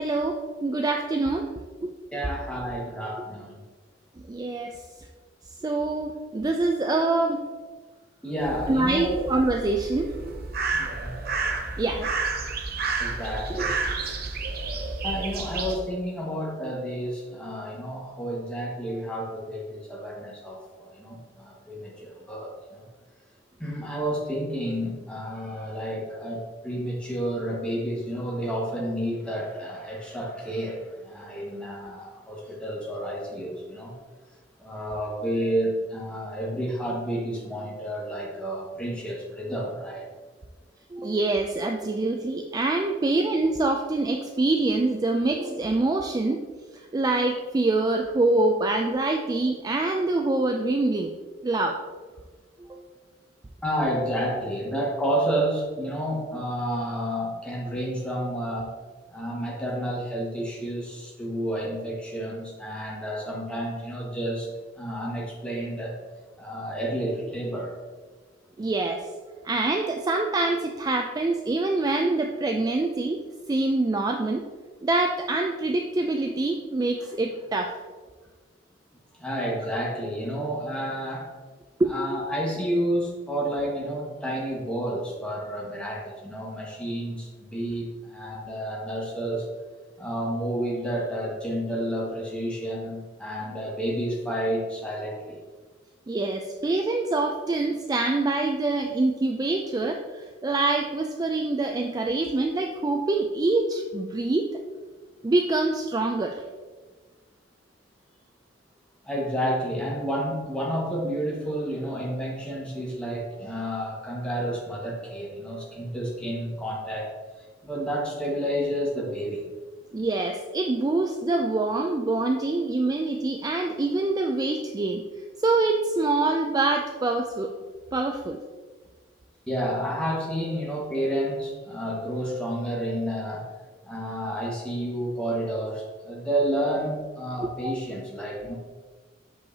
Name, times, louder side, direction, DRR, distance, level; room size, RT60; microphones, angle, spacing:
voice 1, 0.0-1.5 1.8-1.9 4.3-4.8 5.6-7.4 8.7-10.1 11.8-12.2 13.5-13.7 40.9-46.4 46.9-51.1 51.4-51.8 52.6-52.9 68.6-69.1 69.4-73.2 73.5-74.4 74.8-77.8 81.8-81.9 96.1-104.6 105.2-106.4 119.9-125.1 125.4-127.5 127.9-128.4 137.4-137.7, right 2 dB, 20° right, 3 dB, 0.3 m, -25 dB
voice 2, 2.1-3.5 8.2-9.2 10.7-11.2 13.0-13.7 14.0-14.2 14.7-22.9 23.6-33.9 34.6-40.1 53.6-58.7 59.1-64.5 64.8-65.9 66.4-67.7 79.2-81.3 81.9-89.5 90.0-95.4 109.0-117.1 117.6-119.4 129.5-133.5 133.8-138.6, equal, 5° left, -4 dB, 1.4 m, -30 dB
sound 1, 8.4-15.8, right 4 dB, 55° right, 0.6 m, -31 dB
6.4 x 5.4 x 2.7 m, 1.4 s
head